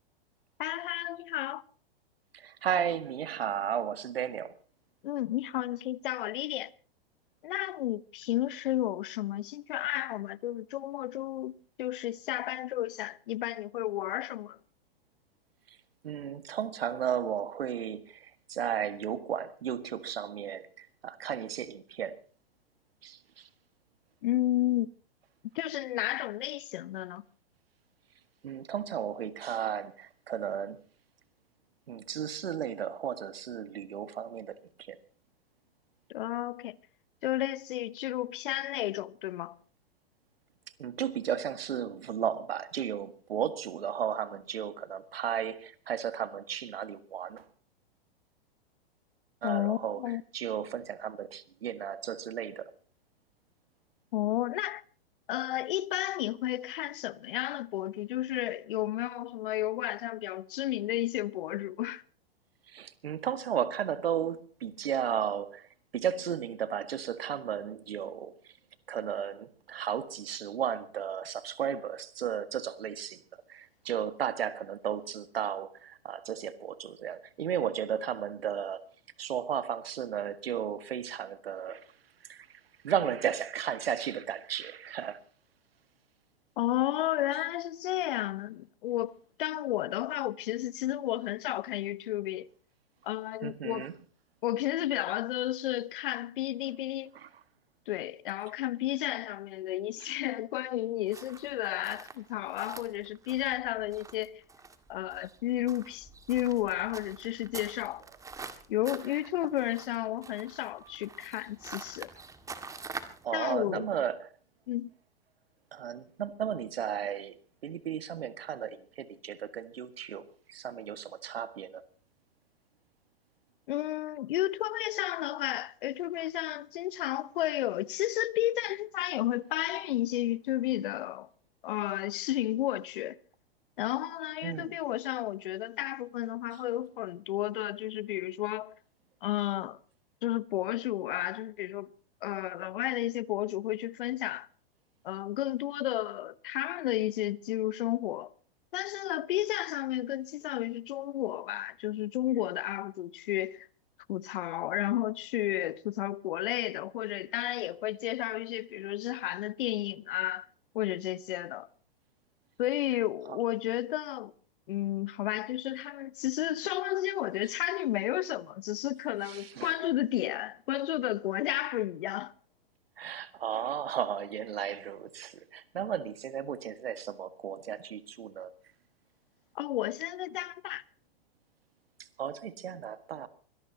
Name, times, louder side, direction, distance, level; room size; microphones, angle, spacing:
voice 1, 0.6-1.6 5.0-6.7 7.4-11.5 11.8-14.6 24.2-24.9 25.5-27.2 36.1-36.8 37.2-39.6 49.4-50.2 54.1-54.8 55.3-62.0 86.6-92.5 93.0-93.9 94.4-97.1 97.9-104.4 104.9-108.0 108.7-112.1 113.3-113.9 114.7-114.9 123.7-131.3 131.6-133.2 133.8-138.7 139.2-139.8 140.2-141.9 142.2-144.5 145.0-148.3 148.7-153.7 154.1-160.5 160.7-161.7 162.6-164.3 164.7-172.3 179.5-180.8, left 14 dB, 60° left, 1.0 m, -32 dB
voice 2, 2.3-4.5 15.7-15.8 16.0-22.1 23.0-23.5 28.4-30.8 31.9-35.0 40.8-47.5 49.4-50.0 50.3-52.7 62.7-65.7 65.9-68.6 68.9-73.2 73.5-78.8 79.2-81.9 82.2-85.2 93.4-94.0 97.1-97.3 100.0-100.1 110.8-110.9 112.9-114.3 115.7-117.4 117.6-121.8 134.4-134.7 163.3-163.4 169.2-169.8 173.0-178.5 182.0-183.3, right 9 dB, 75° right, 1.8 m, -34 dB
sound 1, 101.1-113.3, right 4 dB, 10° right, 1.9 m, -46 dB
24.5 x 18.5 x 2.9 m
hypercardioid pair, 115°, 30 cm